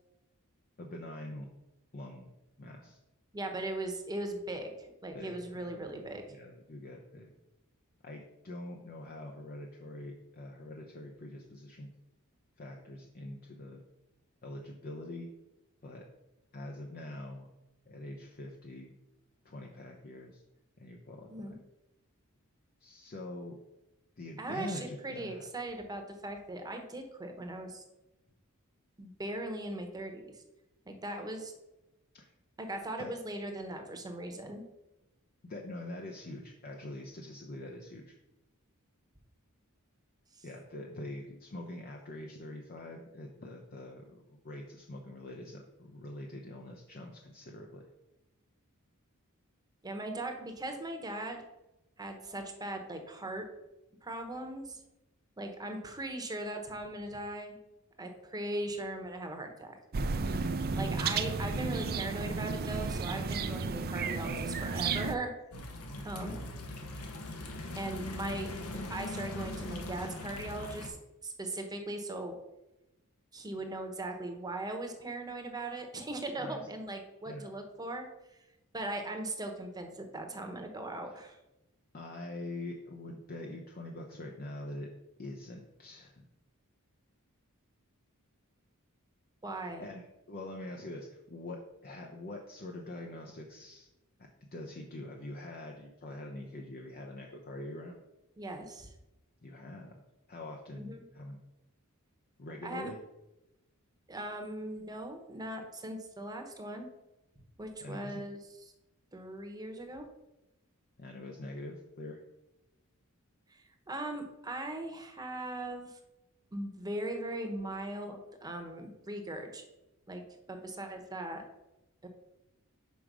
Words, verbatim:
a benign lung mass. Yeah, but it was it was big. Like big. It was really, really big. Yeah, you get big. I don't know how hereditary uh, hereditary predisposition factors into the eligibility, but as of now, at age fifty, twenty pack years, and you qualify. Mm-hmm. So the I'm actually pretty that, excited about the fact that I did quit when I was barely in my thirties. Like that was, like I thought it was later than that for some reason. That no, that is huge. Actually, statistically, that is huge. Yeah, the, the smoking after age thirty-five, the, the rates of smoking related related illness jumps considerably. Yeah, my doc, because my dad had such bad like heart problems, like I'm pretty sure that's how I'm gonna die. I'm pretty sure I'm gonna have a heart attack. Like I, I've been really paranoid about it though, so I've been going to a cardiologist forever. Um, and my, I started going to my dad's cardiologist specifically so he would know exactly why I was paranoid about it, you know, and like what yeah. to look for. But I, I'm still convinced that that's how I'm gonna go out. I would bet you twenty bucks right now that it isn't. Why? And, well, let me ask you this: what ha, what sort of diagnostics does he do? Have you had? You probably had an E K G. Have you had an echocardiogram? Yes. You have. How often? Mm-hmm. How regularly? I have, um, no, not since the last one, which and was three years ago. And it was negative, clear? Um, I have very, very mild um, regurg, like, but besides that,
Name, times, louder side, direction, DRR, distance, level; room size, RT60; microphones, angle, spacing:
voice 1, 0.8-1.5 1.9-2.3 2.6-3.0 5.1-5.7 6.3-7.3 8.0-11.9 12.6-13.8 14.4-15.3 15.8-16.1 16.5-17.5 17.9-18.9 19.4-20.4 20.8-21.5 22.8-23.6 24.2-25.5 32.1-32.3 33.0-33.1 35.4-38.2 40.4-47.9 61.3-61.4 65.9-66.4 76.4-76.6 77.3-77.5 81.1-81.2 81.9-84.9 85.2-86.3 89.6-93.9 94.2-98.0 99.4-101.4 102.4-103.0 107.8-108.2 111.0-112.2, left 1 dB, 45° left, 1 dB, 0.7 m, -44 dB
voice 2, 3.3-6.2 21.3-21.5 24.4-27.8 29.0-30.4 30.9-31.5 32.6-34.6 49.8-51.4 52.0-53.4 54.0-54.8 55.4-57.6 58.0-59.8 60.7-65.3 66.0-66.5 67.8-68.5 68.9-71.0 71.2-72.4 73.3-78.1 78.7-81.4 89.4-89.9 98.4-98.9 100.7-101.0 102.6-102.9 104.1-106.9 107.6-108.4 109.1-110.1 113.5-116.0 116.5-119.7 120.1-120.2 120.5-121.4 122.0-122.1, right 1 dB, 20° right, 4 dB, 1.0 m, -39 dB
sound 1, 59.9-65.2, right 4 dB, 45° right, 0.5 m, -33 dB
sound 2, 65.5-70.9, left 1 dB, 75° left, 1.2 m, -41 dB
5.3 x 4.9 x 6.1 m, 0.96 s
head